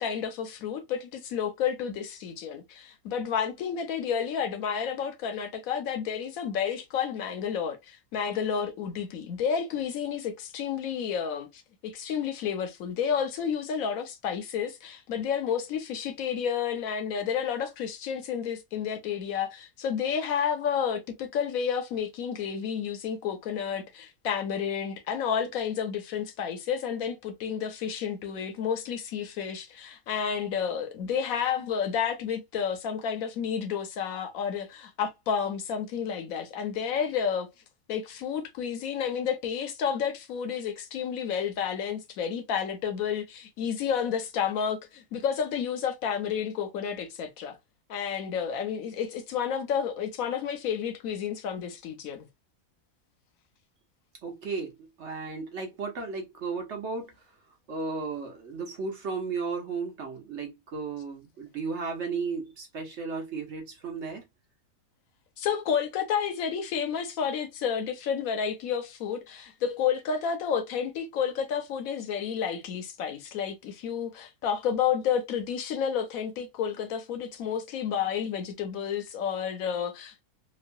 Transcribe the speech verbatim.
kind of a fruit, but it is local to this region. But one thing that I really admire about Karnataka that there is a belt called Mangalore, Mangalore Udupi. Their cuisine is extremely, um extremely flavorful. They also use a lot of spices, but they are mostly fishitarian, and uh, there are a lot of Christians in this in that area. So they have a typical way of making gravy using coconut, tamarind, and all kinds of different spices, and then putting the fish into it, mostly sea fish. And uh, they have uh, that with uh, some kind of neer dosa or uh, appam, something like that. And their uh, like food cuisine, I mean, the taste of that food is extremely well balanced, very palatable, easy on the stomach because of the use of tamarind, coconut, et cetera. And uh, I mean, it- it's it's one of the it's one of my favorite cuisines from this region. Okay, and like what are like uh, what about uh the food from your hometown? Like, uh, do you have any special or favorites from there? So Kolkata is very famous for its uh, different variety of food. The Kolkata, the authentic Kolkata food is very lightly spiced. Like if you talk about the traditional authentic Kolkata food, it's mostly boiled vegetables or uh,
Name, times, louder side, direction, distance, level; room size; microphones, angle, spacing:
voice 1, 0.0-37.5 37.9-47.6 47.9-52.3 65.4-80.2, left 7 dB, 70° left, 1.0 m, -30 dB
voice 2, 54.2-57.1 57.7-64.3, right 4 dB, 55° right, 1.1 m, -34 dB
3.0 x 2.3 x 2.5 m
omnidirectional pair, 1.6 m